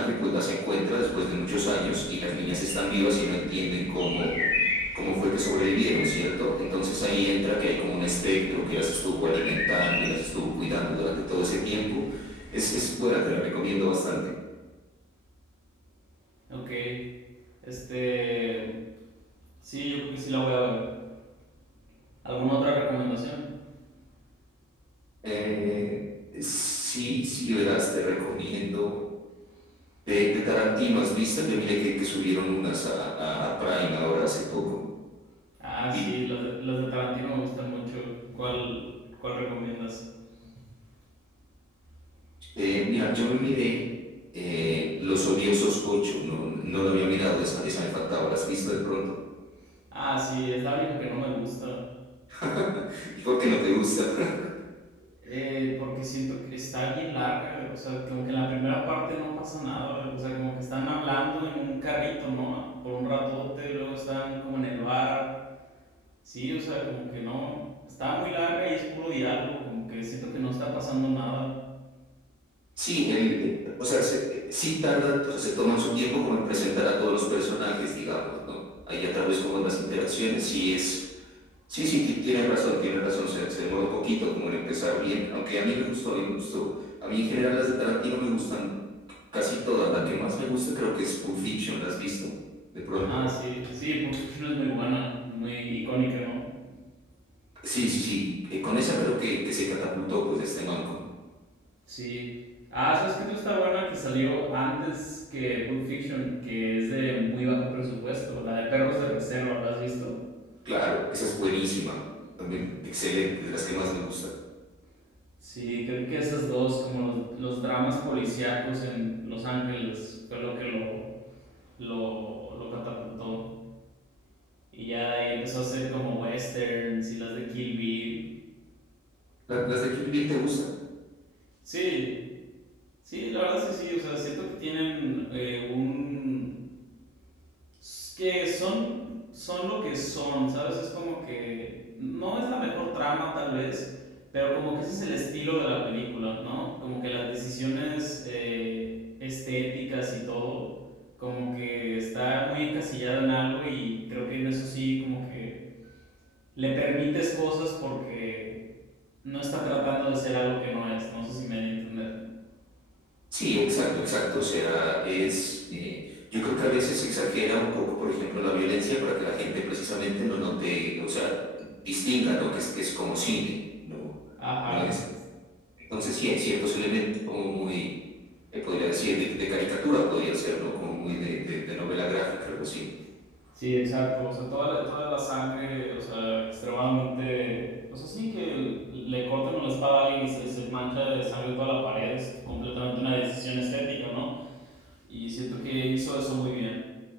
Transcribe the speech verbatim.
Recuerda, se encuentra después de muchos años y las niñas están vivas y no entienden cómo, cómo fue que sobrevivieron, ¿cierto? Entonces ahí entra que hay como un espectro que las estuvo alimentando y las estuvo cuidando durante todo ese tiempo. Es, es buena, te la recomiendo bastante. Ok, este... sí, yo creo que sí la voy a ver. ¿Alguna otra recomendación? Eh, sí, sí, verás, te recomiendo... De, de Tarantino, ¿has visto? Yo miré que, que subieron unas a, a Prime ahora hace poco. Ah, y... sí, los de, los de Tarantino me gustan mucho. ¿Cuál, cuál recomiendas? Eh, mira, yo me miré eh, Los Odiosos ocho, no, no lo había mirado, esa, esa me faltaba, ¿la has visto de pronto? Ah, sí, es la única que no me gusta. ¿Y por qué no te gusta? Eh, porque siento que está bien larga, o sea, como que en la primera parte no pasa nada, o sea, como que están hablando en un carrito, ¿no? Por un ratote, luego están como en el bar, sí, o sea, como que no, está muy larga y es puro diálogo, como que siento que no está pasando nada. Sí, el, o sea, se, sí tarda, o sea, se toma su tiempo como en presentar a todos los personajes, digamos, ¿no? Ahí a través como de las interacciones, sí es... Sí, sí, tiene razón, tiene razón, se, se demora un poquito como en empezar bien, aunque a mí me gustó, a mí me gustó. A mí en general las de Tarantino me gustan casi todas, la que más me gusta creo que es Pulp Fiction, ¿la has visto? De pronto. Ah, sí, sí, Pulp Fiction es muy buena, muy icónica, ¿no? Sí, sí, sí, eh, con esa creo que, que se catapultó pues de este banco. Sí, ah, ¿sabes que tú está buena que salió antes que Pulp Fiction, que es de muy bajo presupuesto, la de Perros de Reserva, ¿la has visto? Claro, esa es buenísima, también excelente, de las que más me gustan. Sí, creo que esas dos, como los, los dramas policíacos en Los Ángeles, fue lo que lo, lo, lo catapultó. Y ya ahí empezó a hacer como westerns y las de Kill Bill. ¿La, ¿Las de Kill Bill te gustan? Sí, sí, la verdad sí, sí, o sea, siento que tienen eh, un... que son... son lo que son, ¿sabes? Es como que no es la mejor trama tal vez, pero como que ese es el estilo de la película, ¿no? Como que las decisiones eh, estéticas y todo, como que está muy encasillado en algo y creo que en eso sí como que le permites cosas porque no está tratando de ser algo que no es, no sé si me van a entender. Sí, exacto, exacto, o sea, es... Eh... Yo creo que a veces se exagera un poco, por ejemplo, la violencia para que la gente precisamente no note, o sea, distinga, ¿no? Que es, que es como cine, ¿no? Ajá. Entonces sí, hay ciertos elementos como muy, eh, podría decir, de, de caricatura podría ser, ¿no? Como muy de, de, de novela gráfica, algo así. Sí, exacto, o sea, toda la, toda la sangre, o sea, extremadamente, o sea, sí que le cortan la espada a alguien y se, se mancha de sangre toda la pared, es completamente una decisión estética, ¿no? Y siento que hizo eso muy bien.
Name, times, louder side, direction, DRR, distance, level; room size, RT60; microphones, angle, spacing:
voice 1, 0.0-14.3 25.2-26.0 26.3-29.0 30.1-34.9 35.9-36.1 42.6-43.8 44.3-49.2 52.3-54.5 55.2-55.4 72.8-78.6 78.9-81.0 81.7-88.7 89.3-92.3 92.7-93.2 97.6-101.0 110.6-112.0 112.4-114.3 129.5-130.7 163.3-173.6 173.9-174.1 174.7-175.0 175.9-177.9 178.5-182.9, left 1 dB, 25° right, -10 dB, 0.9 m, -28 dB
sound 1, 1.0-12.8, left 3 dB, 65° left, 0.5 m, -35 dB
voice 2, 16.5-17.1 17.6-18.8 19.6-20.9 22.2-23.5 35.6-38.9 39.2-40.0 40.4-40.5 49.9-51.9 53.4-53.5 55.2-65.4 66.2-71.6 83.6-83.7 93.0-96.8 101.9-102.3 102.7-110.2 115.4-121.1 121.8-123.5 124.7-128.3 131.7-132.2 133.1-136.6 137.8-143.9 144.3-150.7 151.2-155.6 156.6-158.6 159.2-162.3 174.4-174.9 181.1-181.2 183.5-194.5 195.1-196.8, right 1 dB, 55° right, -7 dB, 0.5 m, -30 dB
2.7 x 2.2 x 2.3 m, 1.2 s
head